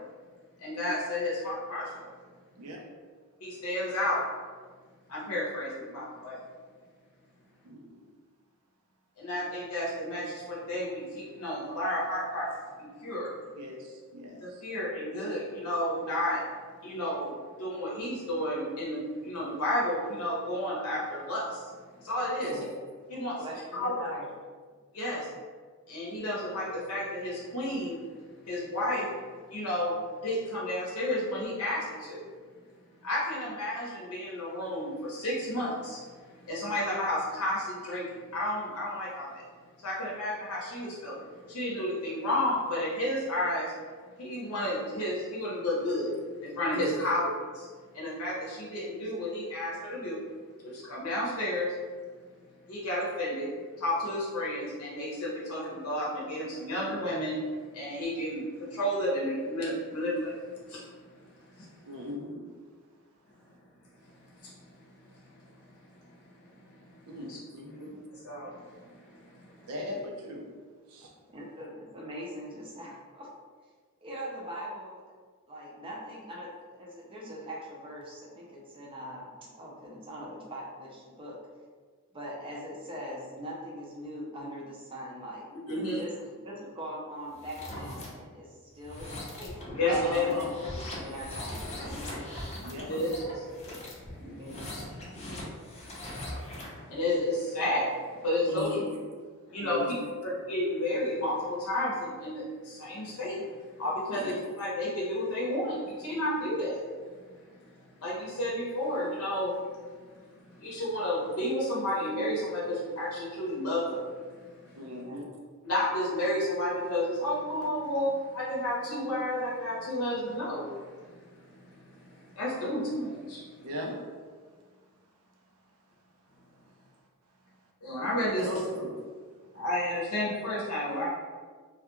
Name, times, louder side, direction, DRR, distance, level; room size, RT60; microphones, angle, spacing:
voice 1, 0.6-2.1 3.4-4.2 5.1-6.4 9.2-12.5 12.8-13.3 14.4-16.4 16.8-21.7 22.0-22.6 23.1-23.4 23.7-24.0 24.9-25.3 25.9-28.1 28.4-29.1 29.5-30.0 30.2-32.3 33.0-39.5 39.8-43.7 44.2-46.1 46.4-47.7 47.9-50.2 50.6-51.7 52.7-53.5 53.8-57.4 57.7-61.3 61.5-61.7 64.4-64.6 65.1-65.4 66.0-67.4 67.7-69.7 85.7-86.0 89.8-90.3 92.9-94.4 95.7-98.8 99.5-99.8 100.2-103.4 103.7-106.8 108.0-110.0 110.4-114.9 115.6-123.7 127.8-128.6 129.5-131.1, left 1 dB, 70° left, -6 dB, 0.7 m, -32 dB
voice 2, 7.6-8.0 13.6-14.6 22.4-22.6 46.7-46.9 61.9-62.5 67.1-68.0 69.7-70.5 70.9-71.1 85.7-85.8 89.9-90.5 92.6-92.9 98.5-99.0 99.6-100.2 104.1-104.4 114.7-115.2 123.6-124.0 128.4-129.0, equal, 75° right, 0 dB, 0.5 m, -38 dB
voice 3, 23.4-24.3 25.2-25.3 71.3-73.3 74.0-75.0 75.5-76.5 76.8-81.4 82.1-85.4 86.0-89.5 90.0-90.7 91.0-92.1 94.2-94.8 115.0-115.3, equal, 25° right, -4 dB, 0.4 m, -42 dB
Fast reverse vortex, 87.3-88.1 88.7-96.8, left 1 dB, 30° left, 0.5 m, -40 dB
2.3 x 2.2 x 2.9 m, 1.6 s
head